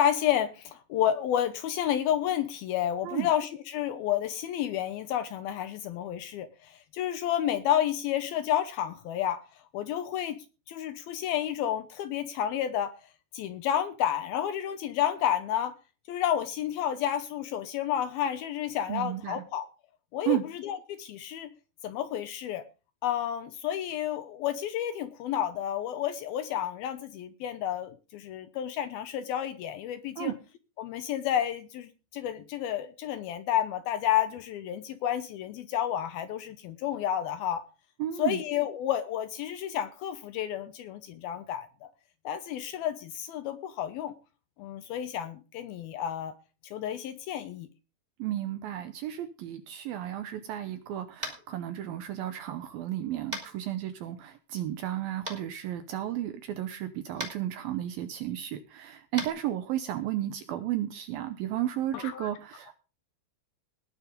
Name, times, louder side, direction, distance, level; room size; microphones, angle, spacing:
voice 1, 0.0-9.4 9.7-10.4 10.7-13.0 13.3-15.7 16.1-19.7 20.1-21.5 21.8-22.6 23.0-30.3 30.8-37.6 38.2-41.9 42.2-44.1 44.6-46.3 46.6-47.7 61.9-62.3, left 10 dB, 75° left, 2.4 m, -30 dB
voice 2, 18.9-19.4 20.3-20.4 30.2-30.4 38.0-38.4 48.2-62.7, right 12 dB, 75° right, 2.2 m, -33 dB
Tap, 51.2-51.5 53.3-53.5 55.2-55.3 57.1-57.3 59.1-59.3, equal, 10° right, 2.6 m, -35 dB
19.0 x 6.8 x 5.2 m
omnidirectional pair, 5.0 m